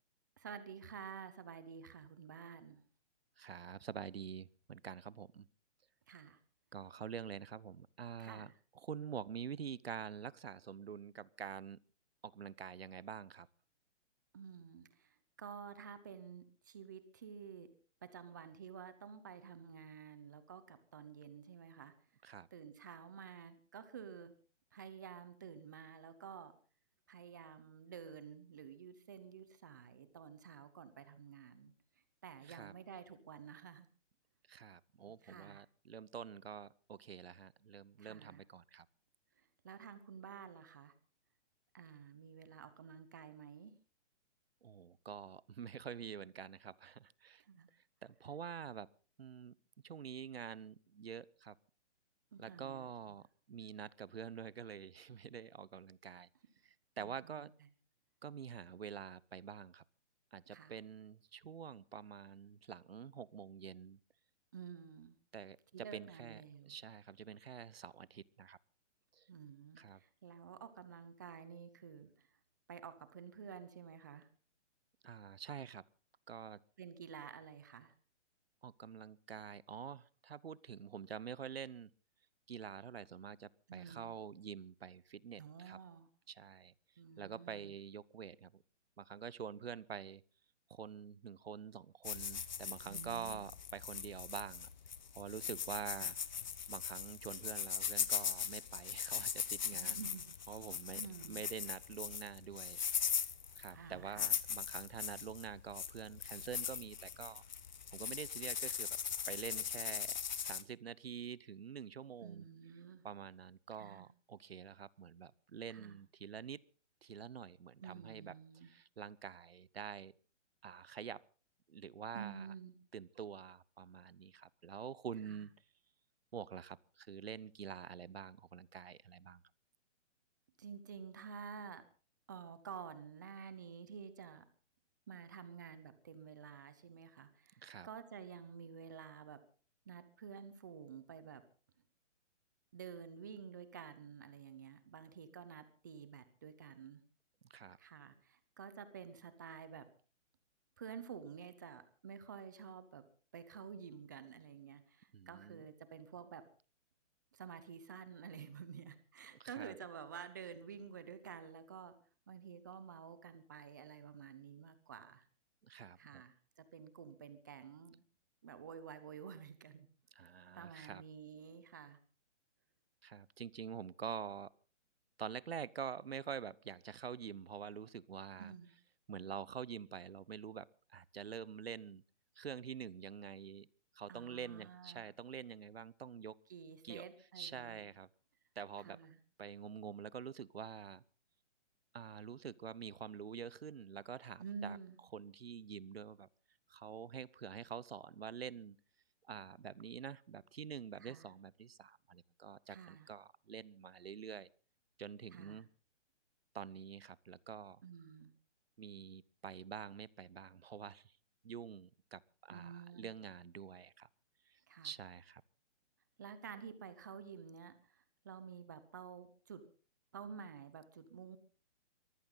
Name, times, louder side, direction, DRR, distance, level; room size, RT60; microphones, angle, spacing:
voice 1, 0.4-2.8 6.1-6.4 8.2-8.5 14.3-17.7 18.0-21.9 22.5-24.3 24.7-26.5 27.1-31.7 32.2-33.9 35.1-35.6 38.0-38.4 39.6-40.9 41.7-43.7 47.4-47.7 52.3-52.9 57.0-57.5 60.5-60.8 64.5-65.1 65.7-66.8 69.3-72.3 72.7-74.3 76.8-77.9 83.7-84.2 85.4-86.1 87.0-87.7 92.8-93.4 96.0-96.1 99.7-100.3 100.9-101.5 103.7-104.3 112.2-113.1 113.8-114.1 115.7-116.0 117.8-118.7 122.1-122.8 125.3-125.5 130.6-131.8 132.3-134.5 135.1-137.6 137.8-139.4 139.9-141.4 142.7-147.0 147.8-149.9 150.8-153.0 153.3-156.4 157.3-161.9 162.3-165.2 166.0-168.0 168.4-169.9 170.5-172.0 178.4-178.7 184.1-185.0 186.5-187.8 188.8-189.2 194.4-195.0 201.0-201.2 202.7-203.1 205.3-205.6 207.8-208.3 212.5-213.1 214.7-214.9 216.2-219.6 220.1-221.4, right 7 dB, 15° right, 13 dB, 0.9 m, -51 dB
voice 2, 3.4-5.5 6.7-11.8 12.2-13.5 22.2-22.5 32.4-32.7 34.5-38.9 44.6-47.4 48.0-48.9 49.2-49.5 49.8-51.6 52.4-56.3 56.6-57.5 58.2-59.8 60.3-64.0 65.3-68.6 69.1-69.3 69.8-70.0 75.0-75.9 76.3-76.6 78.6-81.9 82.5-85.8 86.3-86.7 87.2-88.6 89.0-90.2 90.7-94.7 95.1-96.2 96.7-100.0 100.5-101.0 101.3-102.8 103.5-107.4 107.9-109.0 109.3-112.5 113.0-116.6 117.0-120.1 120.6-121.2 121.7-122.5 122.9-125.5 126.3-129.4 137.6-137.9 147.5-147.8 155.1-155.6 159.4-159.7 165.6-166.2 170.1-171.0 173.0-174.5 175.2-178.5 179.1-182.0 182.4-183.7 183.9-186.4 186.8-187.0 187.3-188.1 188.6-189.0 189.4-191.0 191.9-194.8 195.1-196.3 196.7-198.8 199.3-204.5 205.0-205.7 206.5-207.8 208.8-211.1 211.4-214.1 214.5-215.4, right 7 dB, 55° right, 23 dB, 0.8 m, -47 dB
sound 1, 92.0-110.6, left 7 dB, 40° left, 1.1 m, -40 dB
23.0 x 15.5 x 4.0 m, 0.39 s
hypercardioid pair, 175°, 36 cm